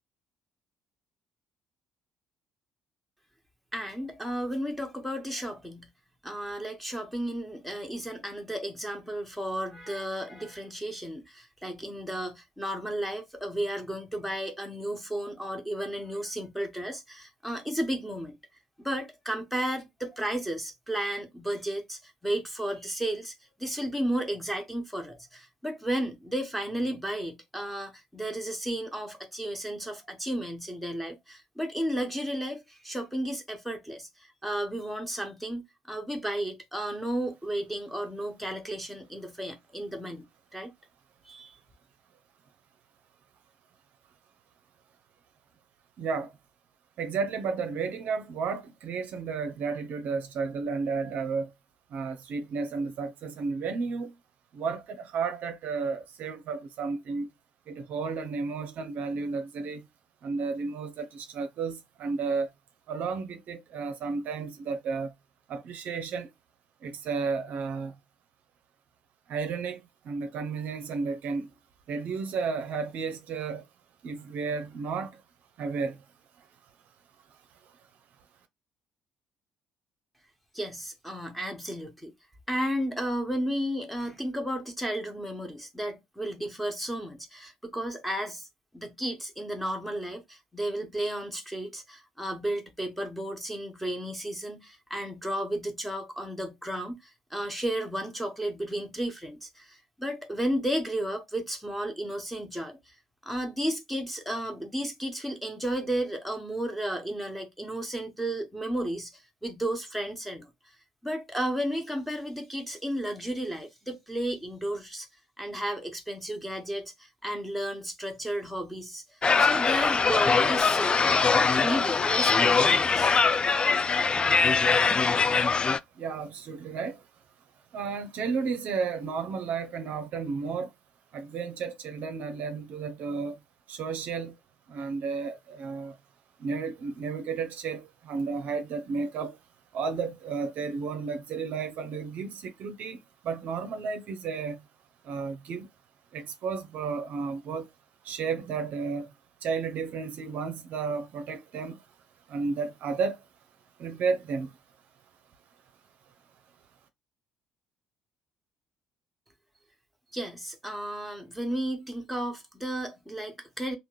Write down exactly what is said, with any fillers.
And uh, when we talk about the shopping, uh, like shopping in uh, is an another example for the differentiation. Like in the normal life, uh, we are going to buy a new phone or even a new simple dress. Uh, is a big moment. But compare the prices, plan budgets, wait for the sales. This will be more exciting for us. But when they finally buy it, uh, there is a scene of achieve, sense of achievements in their life. But in luxury life, shopping is effortless. Uh, we want something, uh, we buy it. Uh, no waiting or no calculation in the fi- in the money, right? Yeah, exactly. But the waiting of what creates and the gratitude, the struggle, and that our uh, sweetness and the success. And when you work hard that uh, saved for something, it hold an emotional value, luxury, and uh, removes that struggles. And uh, along with it, uh, sometimes that uh, appreciation. It's a uh, ironic and the convenience and can reduce uh, happiest uh, if we're not aware. Yes, uh, absolutely. And uh, when we uh, think about the childhood memories, that will differ so much because as the kids in the normal life, they will play on streets, uh, build paper boats in rainy season, and draw with the chalk on the ground, uh, share one chocolate between three friends. But when they grew up with small innocent joy, uh, these kids uh, these kids will enjoy their uh, more uh, in like innocent memories with those friends and all. But uh, when we compare with the kids in luxury life, they play indoors and have expensive gadgets and learn structured hobbies, so their world is safe but needed less maintenance. Yeah, absolutely right. Uh, childhood is a normal life and often more adventure. Children are learn to that uh, social and uh, uh, nav- navigated shit and uh, hide that makeup all that uh, their own luxury life and uh, give security. But normal life is a uh, give expose bo- uh, both shape that uh, child differently once the protect them and that other prepare them. Yes, um, when we think of the like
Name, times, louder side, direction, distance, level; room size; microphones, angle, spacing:
voice 1, 3.7-5.9 6.2-18.3 18.8-23.3 23.6-40.2 40.5-40.7 41.2-41.5 80.5-82.1 82.5-88.5 88.7-102.8 103.2-110.5 111.0-115.1 115.4-121.0 121.3-123.5 160.1-163.8, right 1 dB, ahead, 1.3 m, -33 dB
voice 2, 46.0-46.4 47.0-51.5 51.9-54.2 54.5-57.3 57.7-59.9 60.2-62.5 62.9-65.1 65.5-66.3 66.8-68.0 69.3-71.5 71.9-73.7 74.0-75.2 75.6-76.0 76.4-76.5 77.3-77.8 125.9-127.1 127.7-130.7 131.1-133.4 133.7-134.3 134.7-136.0 136.4-139.4 139.7-144.7 145.0-145.7 146.1-147.7 148.0-149.1 149.4-151.9 152.3-153.3 153.8-154.6, right 5 dB, 55° right, 0.6 m, -32 dB
sound 1, 119.2-125.8, left 4 dB, 30° left, 0.4 m, -22 dB
3.5 x 2.5 x 3.1 m
figure-of-eight pair, 50°, 3 cm